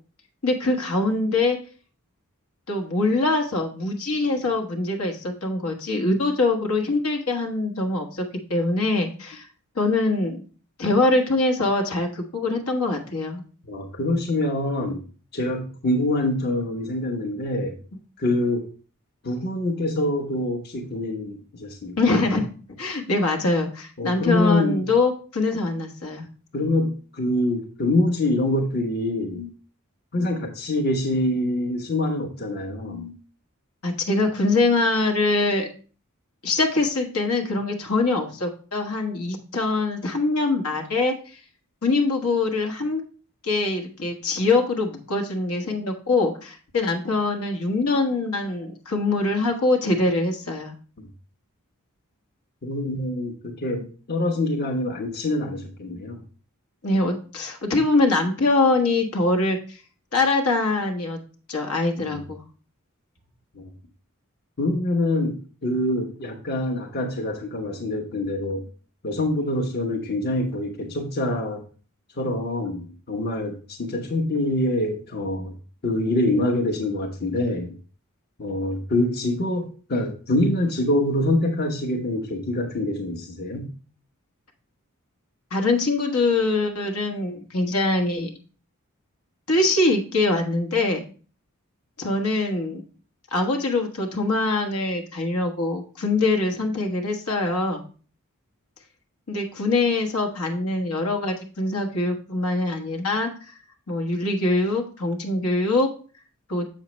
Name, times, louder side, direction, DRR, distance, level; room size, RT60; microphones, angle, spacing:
voice 1, 0.4-1.6 2.7-8.2 8.5-9.5 9.7-10.4 10.8-13.4 22.0-22.5 22.8-26.3 33.8-35.7 36.4-41.1 41.8-43.0 43.4-50.7 56.8-59.8 60.1-61.2 61.5-62.4 85.5-88.3 89.5-91.0 92.0-92.8 93.3-97.8 99.3-103.3 103.9-105.9 106.5-106.7, left 2 dB, 80° left, 3 dB, 1.3 m, -23 dB
voice 2, 13.7-15.0 15.3-17.8 18.2-18.6 19.2-22.2 24.0-24.9 26.5-29.5 30.1-33.1 51.0-51.1 52.6-56.2 62.0-62.3 63.5-63.7 64.6-68.7 69.0-71.6 72.2-75.5 75.8-77.7 78.4-83.7, left 1 dB, 50° left, 1 dB, 1.0 m, -25 dB
7.4 x 6.5 x 3.1 m, 0.39 s
head